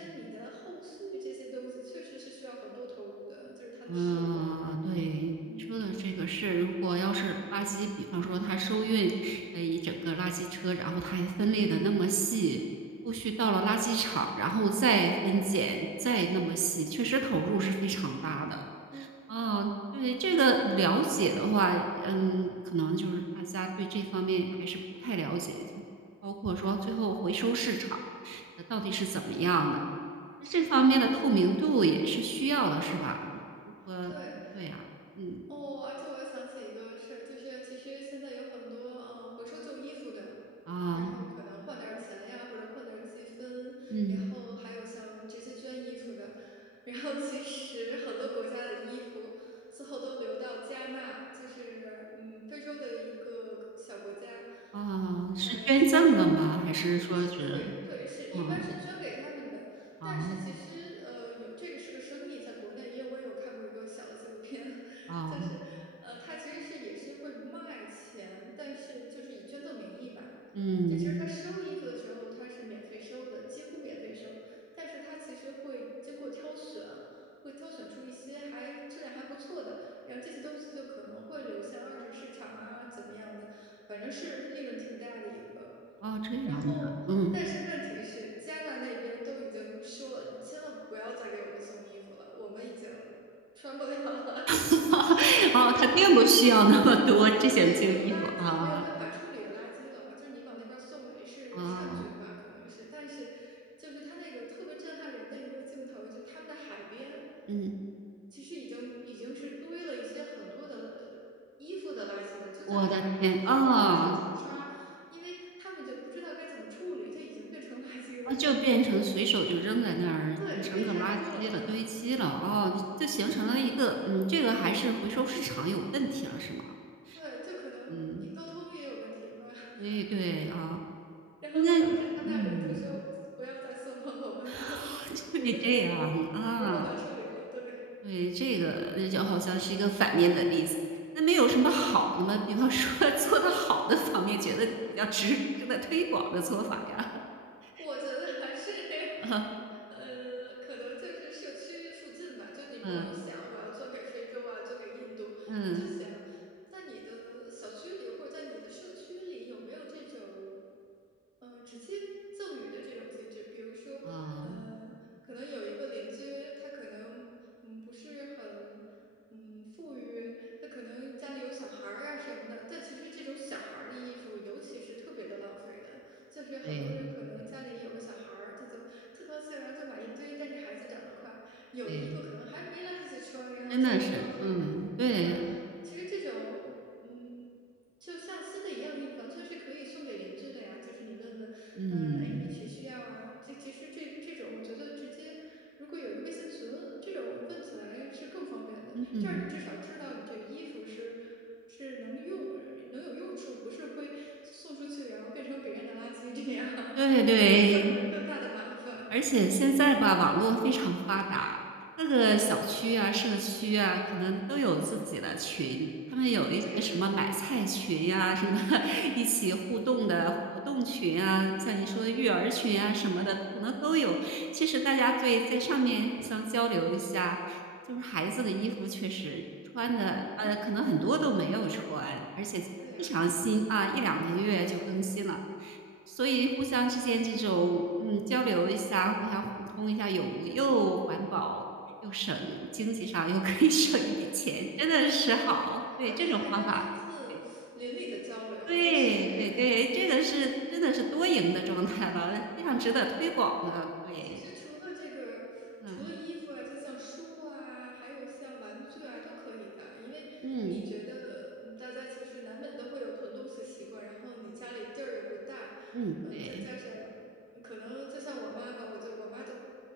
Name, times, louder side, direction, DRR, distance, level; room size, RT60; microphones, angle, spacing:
voice 1, 0.0-4.5 5.4-5.8 18.9-19.1 30.4-30.9 34.0-34.6 35.5-40.3 40.7-54.8 55.4-55.7 57.0-70.3 70.9-85.7 86.4-86.9 87.3-93.2 93.5-94.4 95.0-95.1 95.7-96.3 97.2-107.2 108.3-111.2 111.6-118.6 120.4-121.7 127.1-130.2 131.4-133.0 133.4-135.9 136.6-137.8 147.8-149.3 149.7-156.5 156.7-160.6 161.4-162.0 162.3-164.9 165.3-167.2 167.6-168.8 169.3-184.7 185.1-185.6 185.8-187.5 188.0-201.4 201.7-206.9 207.3-209.1 216.6-217.0 230.1-230.5 232.8-233.3 244.6-245.7 246.0-249.7 252.6-252.8 254.3-267.1 267.5-269.5, right 1 dB, 25° right, -4 dB, 1.2 m, -42 dB
voice 2, 3.9-5.4 5.7-12.6 13.0-18.6 19.0-25.7 26.2-28.0 28.2-28.4 28.7-29.8 30.4-33.4 33.9-34.1 34.5-34.8 35.2-35.4 40.7-41.1 43.9-44.2 54.7-57.6 58.3-58.7 60.0-60.4 65.1-65.5 70.5-71.2 86.0-86.7 87.1-87.5 94.5-98.8 101.5-102.1 107.5-107.7 112.7-114.2 118.3-120.4 120.7-126.6 127.1-127.2 127.9-128.3 129.8-130.8 131.5-131.9 132.3-132.9 134.5-136.9 138.0-140.7 141.1-147.1 147.8-147.9 149.2-149.5 152.8-153.1 155.5-155.8 164.1-164.7 176.7-177.0 181.9-182.1 183.7-185.4 191.8-192.5 198.9-199.5 207.0-207.9 209.1-211.6 212.0-227.6 227.9-229.4 229.7-232.7 233.0-235.8 236.2-241.6 242.0-246.8 248.7-254.4 255.8-256.1 260.4-260.8 265.9-266.7, right 4 dB, 80° right, 6 dB, 0.4 m, -28 dB
5.7 x 5.7 x 6.1 m, 2.3 s
head